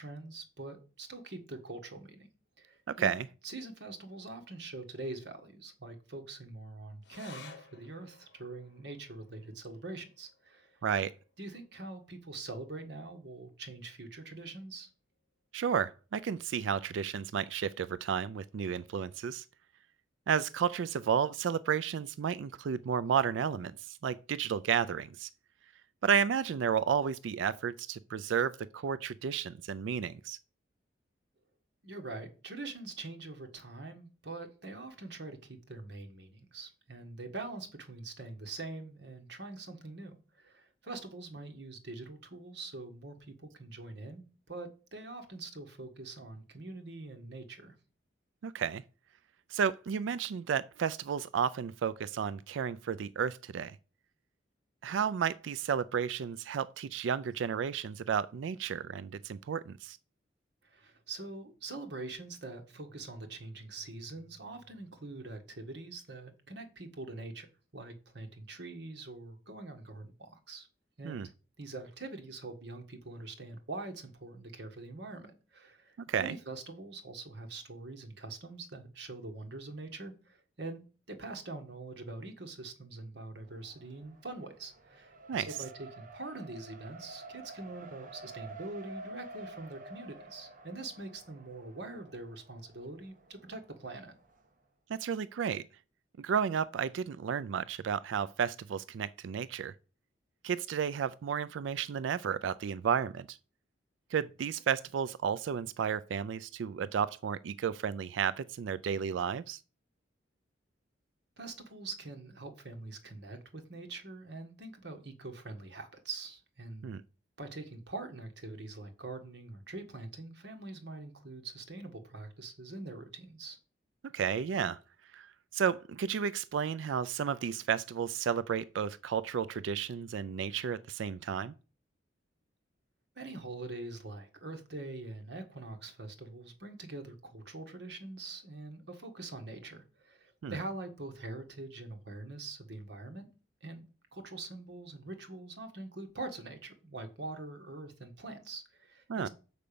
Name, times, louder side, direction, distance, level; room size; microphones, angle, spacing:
voice 1, 0.0-2.3 2.6-10.8 11.4-14.9 31.8-47.8 60.6-67.5 67.7-70.7 71.0-71.2 71.6-94.1 111.4-116.9 117.4-123.6 133.1-143.3 143.6-143.9 144.1-149.3, right 2 dB, 60° right, 1.5 m, -44 dB
voice 2, 2.9-3.3 10.8-11.1 15.5-19.4 20.3-25.3 26.0-30.4 48.4-48.8 49.5-53.8 54.8-60.0 71.0-71.3 76.1-76.3 85.3-85.4 94.9-95.6 96.2-99.7 100.4-103.4 104.1-109.6 116.8-117.0 124.1-124.8 125.1-131.5 140.4-140.5 149.1-149.3, right 7 dB, 75° right, 0.3 m, -32 dB
sound 1, 7.0-13.8 14.1-14.2 14.6-15.2 15.8-15.9, left 4 dB, 65° left, 1.4 m, -57 dB
Race car auto racing, 83.4-94.5, right 2 dB, 45° right, 1.0 m, -50 dB
6.7 x 5.0 x 6.9 m
head